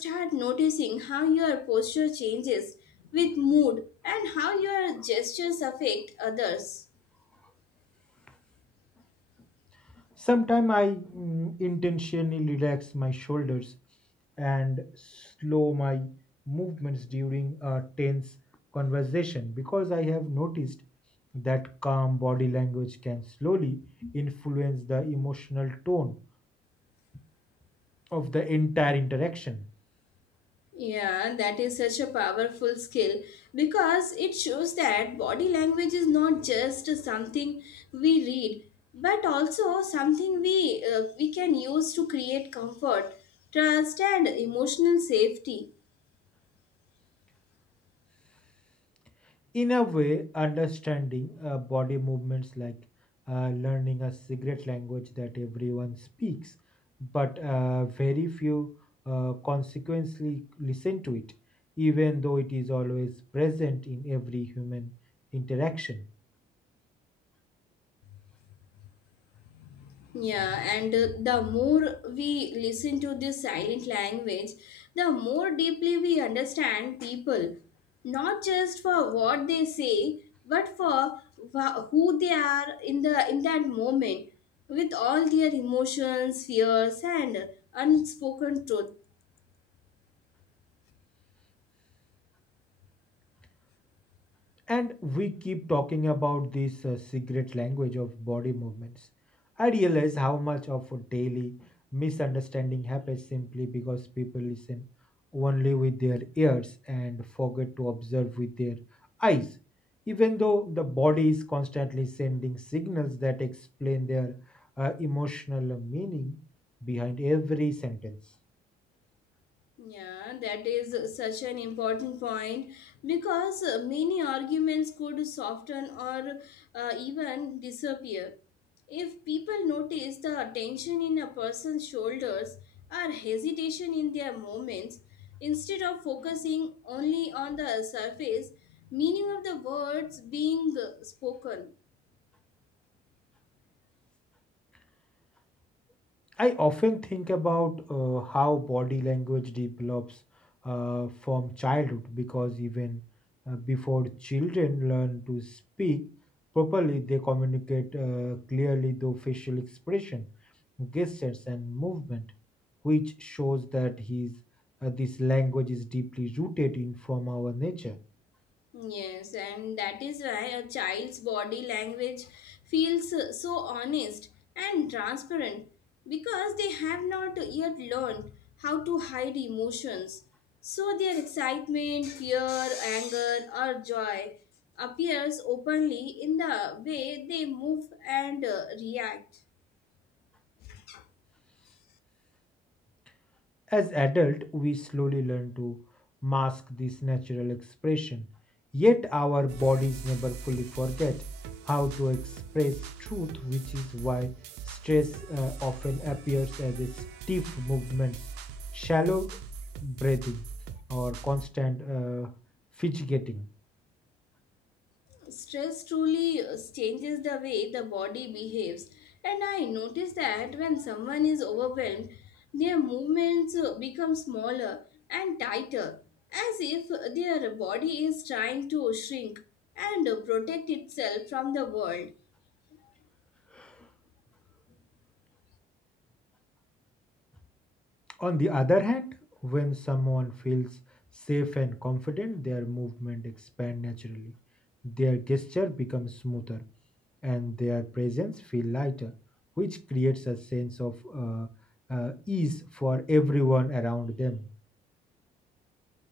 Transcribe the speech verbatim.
start noticing how your posture changes with mood and how your gestures affect others. Sometimes I mm, intentionally relax my shoulders and slow my movements during a tense conversation because I have noticed that calm body language can slowly influence the emotional tone of the entire interaction. Yeah, that is such a powerful skill because it shows that body language is not just something we read but also something we uh, we can use to create comfort, trust and emotional safety. In a way, understanding uh, body movements like uh, learning a secret language that everyone speaks, but uh, very few uh, consequently listen to it, even though it is always present in every human interaction. Yeah, and uh, the more we listen to this silent language, the more deeply we understand people, not just for what they say, but for wha- who they are in the in that moment, with all their emotions, fears, and unspoken truth. And we keep talking about this uh, secret language of body movements. I realize how much of a daily misunderstanding happens simply because people listen only with their ears and forget to observe with their eyes, even though the body is constantly sending signals that explain their uh, emotional meaning behind every sentence. Yeah, that is such an important point because uh, many arguments could soften or uh, even disappear. If people notice the tension in a person's shoulders or hesitation in their movements, instead of focusing only on the surface meaning of the words being uh, spoken. I often think about uh, how body language develops uh, from childhood because even uh, before children learn to speak properly, they communicate uh, clearly through facial expression, gestures, and movement, which shows that his, uh, this language is deeply rooted in from our nature. Yes, and that is why a child's body language feels uh, so honest and transparent because they have not yet learned how to hide emotions. So their excitement, fear, anger, or joy appears openly in the way they move and uh, react. As adult, we slowly learn to mask this natural expression. Yet our bodies never fully forget how to express truth, which is why stress uh, often appears as a stiff movement, shallow breathing, or constant uh, fidgeting. Stress truly uh, changes the way the body behaves, and I notice that when someone is overwhelmed, their movements uh, become smaller and tighter, as if their body is trying to shrink and uh, protect itself from the world. On the other hand, when someone feels safe and confident, their movement expand naturally. Their gesture becomes smoother and their presence feel lighter, which creates a sense of uh, uh, ease for everyone around them.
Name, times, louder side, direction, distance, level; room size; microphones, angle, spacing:
voice 1, 0.0-2.7 3.1-6.8 30.7-38.6 38.9-43.2 43.5-45.7 70.1-77.6 78.0-80.2 80.5-84.3 84.7-88.9 119.8-128.3 128.9-132.6 132.9-135.0 135.4-138.5 138.8-141.7 168.7-174.3 174.6-175.7 176.1-178.3 178.6-180.2 180.6-184.4 184.8-189.2 190.9-191.0 215.2-218.8 219.2-222.2 222.5-224.8 225.1-226.0 226.3-229.4 229.8-232.1, left 9 dB, 70° left, 0.4 m, -29 dB
voice 2, 10.2-13.7 14.4-16.1 16.5-18.3 18.7-20.7 21.3-26.1 28.1-29.6 49.5-52.8 53.3-56.5 57.0-58.7 59.1-61.3 61.8-64.9 65.3-66.0 94.7-99.0 99.6-104.8 105.3-108.8 109.2-109.5 110.1-114.3 114.8-116.4 116.8-118.2 146.4-150.2 150.6-153.0 153.5-156.1 156.6-160.3 160.8-162.3 162.8-164.4 164.8-168.0 193.7-195.8 196.2-198.3 198.7-201.2 201.7-204.3 204.7-208.2 208.7-209.4 209.8-210.4 210.9-212.3 212.8-213.5 233.5-233.8 238.2-239.1 239.4-240.8 241.3-243.3 243.6-244.3 244.8-246.6 247.2-249.1 249.6-251.5 251.9-254.5, left 1 dB, 5° left, 0.5 m, -29 dB
bubbs the squirrel loop, 199.5-211.4, right 6 dB, 85° right, 0.4 m, -41 dB
4.4 x 2.5 x 3.1 m
cardioid pair, 110°, 17 cm